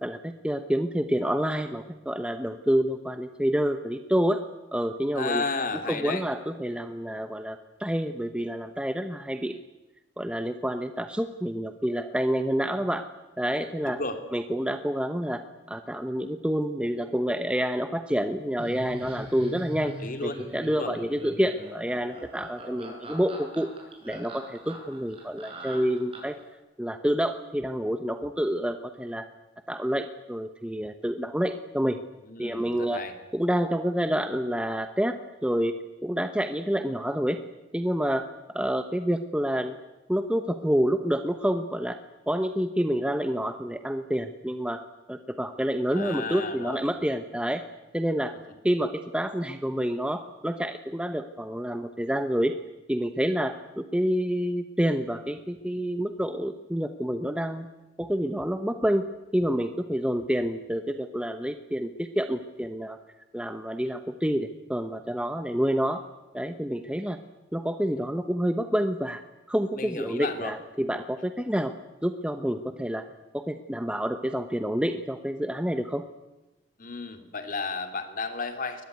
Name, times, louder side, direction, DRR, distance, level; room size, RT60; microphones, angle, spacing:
voice 1, 0.0-4.4 4.7-5.4 5.9-9.6 10.2-13.0 13.4-14.0 14.3-19.9 20.2-23.7 24.0-26.3 26.8-29.3 29.7-32.0 32.4-33.0 33.3-35.1 35.4-35.7 36.0-37.4 37.7-39.8 40.1-42.0 42.3-44.8 45.1-47.6 47.9-48.3 48.6-52.5 52.9-57.7 58.0-59.1 59.3-63.0 63.3-66.0 66.3-67.2 67.5-69.2 69.5-71.7 72.0-73.1 73.3-76.0, equal, 5° right, 8 dB, 0.9 m, -28 dB
voice 2, 5.1-6.2 13.8-14.2 19.8-20.4 20.7-20.9 32.2-33.1 45.9-46.8 69.7-70.5 76.8-78.8, left 3 dB, 45° left, 7 dB, 3.0 m, -33 dB
Laughter, 18.6-26.4, right 1 dB, 30° right, 7.6 m, -41 dB
23.0 x 20.5 x 9.5 m, 1.1 s
head